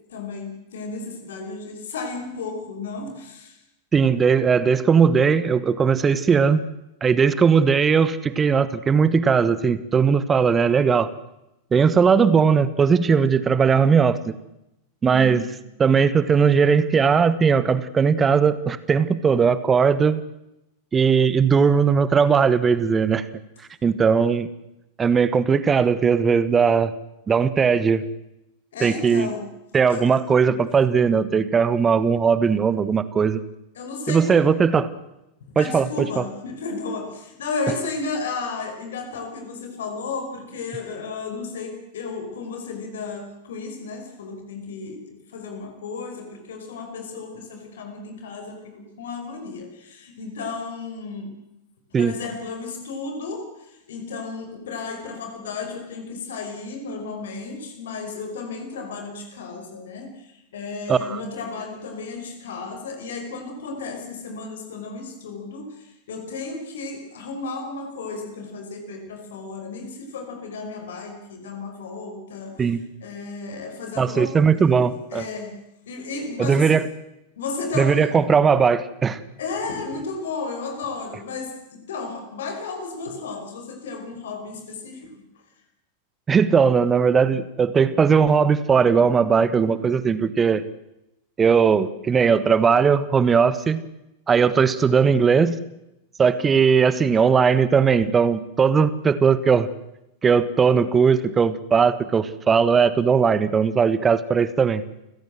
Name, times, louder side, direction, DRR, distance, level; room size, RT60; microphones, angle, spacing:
voice 1, 0.1-3.6 15.1-15.5 28.7-29.5 29.9-30.1 33.8-34.5 35.5-51.3 52.0-72.7 73.0-74.4 74.8-75.6 75.9-76.8 77.4-78.1 79.4-85.1, left 4 dB, 60° left, 6 dB, 5.3 m, -33 dB
voice 2, 3.9-6.6 7.0-11.1 11.7-14.3 15.0-15.4 15.8-20.2 20.9-23.2 23.8-24.5 25.0-26.9 27.3-28.0 28.8-29.3 29.7-33.4 34.1-34.9 35.5-36.2 51.9-52.1 60.9-61.2 72.6-72.8 74.0-75.2 76.4-76.8 77.7-79.2 86.3-90.6 91.4-93.8 94.3-95.6 96.2-99.7 100.2-104.8, right 6 dB, 20° right, 15 dB, 1.4 m, -18 dB
29.5 x 16.5 x 7.8 m, 0.89 s
figure-of-eight pair, 90°, 0 cm